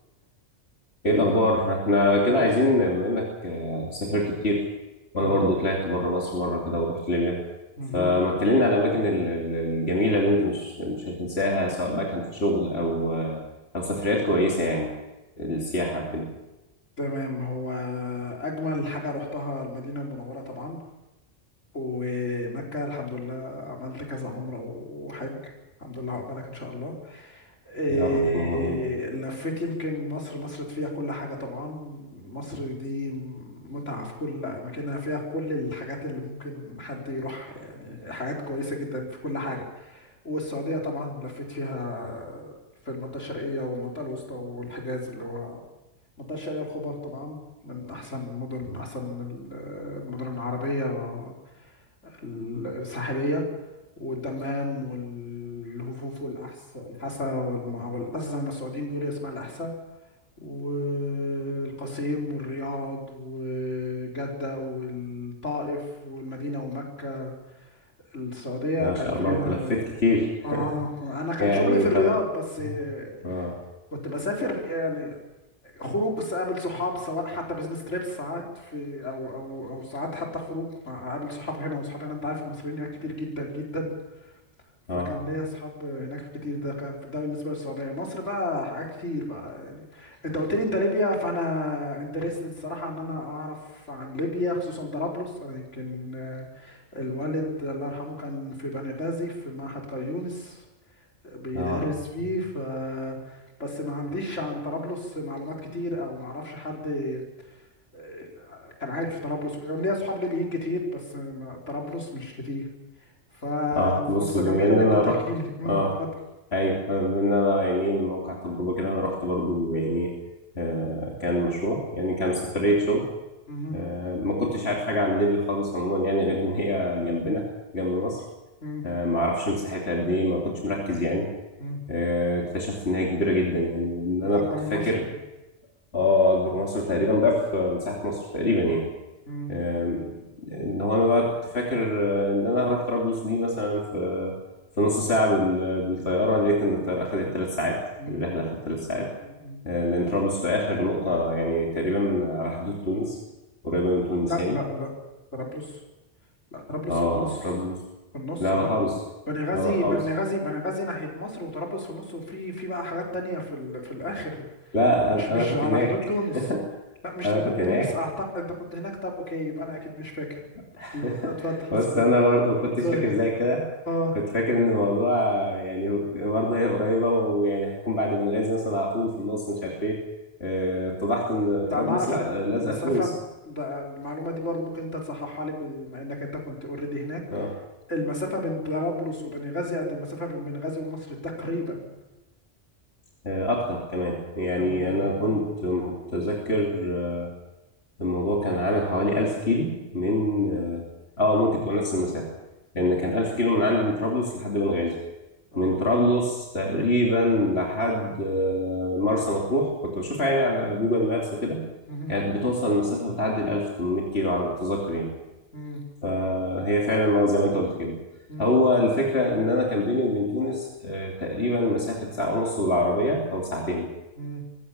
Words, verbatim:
ايه الاخبار؟ احنا كده عايزين بما انك آه، سافرت كتير، وانا برضو طلعت بره مصر مره كده ورحت ليبيا. مهم. فما تكلمنا عن الاماكن ال- ال- الجميله اللي انت مش مش هتنساها، سواء بقى كان في شغل او آه، او سفريات كويسه يعني السياحه كده. تمام. هو أجمل حاجة روحتها المدينة المنورة طبعا، ومكة الحمد لله. عملت كذا عمرة وحج، الحمد لله عقبالك إن شاء الله. يا رب اللهم. إيه، لفيت يمكن مصر مصر فيها كل حاجة طبعا. مصر دي متعة في كل أماكنها، فيها كل الحاجات اللي ممكن حد يروح، يعني حاجات كويسة جدا في كل حاجة. والسعودية طبعا لفيت فيها، في المنطقة الشرقية والمنطقة الوسطى والحجاز، اللي هو منطقة الشرقية الخبر طبعا من أحسن المدن، أحسن ال- المدن العربية الساحلية. والدمام والهفوف والأحس الحسا والم- والأحسا، هم السعوديين دول اسمها الأحسا. والقصيم والرياض وجدة والطائف والمدينة ومكة. السعودية ما كان شاء الله انت فيها. لفيت كتير. آه أنا كان شغلي في يعني طب. الرياض بس. اه. كنت بسافر يعني خروج، بس اقابل صحاب، سواء حتى بزنس تريبس ساعات في او او او ساعات حتى خروج مع اقابل صحاب هنا وصحاب هنا. انت عارف المصريين هناك كتير جدا جدا، فكان اه. ليا اصحاب هناك كتير. ده كان ده بالنسبه للسعوديه. مصر بقى حاجات كتير بقى يعني. انت قلت لي انت ليبيا، فانا انترستد الصراحه ان انا اعرف عن ليبيا، خصوصا طرابلس. أنا يمكن آه، الوالد الله يرحمه كان في بني غازي في معهد قريونس بيدرس اه. فيه. ف بس ما عنديش عن طرابلس معلومات كتير، او ما اعرفش حد كان عايش في طرابلس. وكان ليا اصحاب ليبيين كتير، بس ما- طرابلس مش كتير. اه بص، ففرصة بما جميلة ان ان انت انا تحكي رحت. لي. امم اه. اتفضل. ايوه، بما ان انا يعني من موقع التجربه كده، انا رحت برضو يعني. آه كان مشروع، يعني كان سفريه شغل. مهم. آه ما كنتش عارف حاجه عن ليبيا خالص عموما، يعني غير ان هي جنبنا جنب مصر. مم. آه ما اعرفش مساحتها قد ايه، ما كنتش مركز يعني. مم. آه اكتشفت ان هي كبيره جدا، يعني ان انا اكبر كنت من مصر. فاكر. اه اكبر مصر تقريبا، ضعف مساحه مصر تقريبا يعني. مم. آم، ان هو انا بقى كنت فاكر آه، ان انا هروح طرابلس دي مثلا في في نص ساعه بال- بالطياره، لقيت ان الطياره اخذت ثلاث ساعات، مم. الرحله اخذت ثلاث ساعات. آه، لان طرابلس في اخر نقطه، يعني تقريبا على حدود تونس، قريبه من تونس لا لا يعني. لا، طرابلس. لا، طرابلس في اه النص. طرابلس. في النص، لا لا لا. خالص. بني لا غازي بني خالص. غازي بني غازي ناحية مصر، وطرابلس في النص، وفي في بقى حاجات تانية في ال... في الآخر. لا مش انا أنا مش كنت على حدود هناك. تونس. لا مش انا كنت حدود تونس هناك. أعتقد. أنت كنت هناك؟ طب أوكي، يبقى أنا أكيد مش فاكر. يبقى اتفضل، بس سوري. انا برضه ما كنتش فاكر سوري. زي كده. كنت اه. فاكر ان الموضوع يعني برضه هي قريبه، ويعني هتكون بعد بنغازي مثلا على طول في النص، مش عارف ايه. آه، اتضحت ان ده أنا طرابلس أعرف لا، لازقه في المسافة. تونس. ده المعلومة دي برضه ممكن أنت تصححها لي، بما إنك أنت كنت أوريدي هناك. اه. المسافة بين طرابلس وبني غازي قد المسافة بين بني غازي ومصر تقريبا. آه، اكتر كمان، يعني انا آه. كنت متذكر. آه، الموضوع كان عامل حوالي ألف كيلو من اه آه، ممكن تبقى نفس المسافه، لان كان ألف كيلو من عندي من طرابلس لحد بنغازي. من آه. طرابلس تقريبا لحد آه، مرسى مطروح، كنت بشوف يعني على جوجل مابس وكده. مهم. كانت بتوصل المسافة بتعدي ال ألف وثمانمائة كيلو على ما أتذكر يعني. مم. فهي فعلا زي ما أنت قلت كده. مم. هو الفكرة إن أنا كان بيني وبين تونس آه، تقريبا مسافة ساعة ونص بالعربية أو ساعتين. مم.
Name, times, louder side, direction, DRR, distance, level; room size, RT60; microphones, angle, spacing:
voice 1, 1.0-4.7 5.1-7.4 7.9-13.4 13.7-14.9 15.4-16.3 27.9-28.8 48.7-48.8 68.8-70.7 71.4-72.1 73.2-73.6 84.9-85.1 101.5-101.8 113.7-115.2 115.6-115.9 116.5-120.1 120.5-123.1 123.7-127.4 127.7-128.2 128.8-131.3 131.9-135.0 135.9-138.9 139.5-140.1 140.4-144.3 144.8-147.8 148.1-149.1 149.6-153.2 153.6-154.6 156.9-157.8 158.4-158.9 159.5-160.0 164.7-165.9 166.3-166.6 167.2-167.9 170.8-171.3 171.7-173.6 174.1-180.0 180.4-183.1 187.3-187.5 193.2-197.3 198.0-200.9 201.2-202.2 202.7-205.0 205.5-211.6 212.1-215.1 216.0-217.9 218.4-223.9, left 1 dB, 60° left, -2 dB, 3.2 m, -25 dB
voice 2, 5.2-5.5 7.8-8.1 17.0-20.8 21.7-25.5 25.8-42.5 42.8-45.6 46.2-51.3 52.0-53.4 54.0-59.7 60.4-67.3 68.1-69.7 70.4-73.5 73.9-75.2 75.7-83.9 84.9-100.6 101.2-107.2 107.9-112.7 113.3-116.1 123.5-123.8 128.6-128.8 131.6-131.8 134.2-135.2 139.3-139.5 147.2-147.4 148.0-148.3 149.2-149.6 154.2-154.9 155.3-155.8 156.5-157.3 158.1-158.7 159.3-164.5 165.1-166.5 167.0-168.1 168.3-170.4 170.9-172.0 172.8-173.1 173.9-174.1 181.7-182.2 182.5-183.2 183.5-187.5 187.9-191.8 194.6-195.4 202.7-202.9 205.5-205.8 211.9-212.2 215.5-215.8 218.3-218.5 224.2-224.4, left 1 dB, 75° left, -1 dB, 4.7 m, -31 dB
23.5 x 16.0 x 7.2 m, 1.0 s
omnidirectional pair, 1.2 m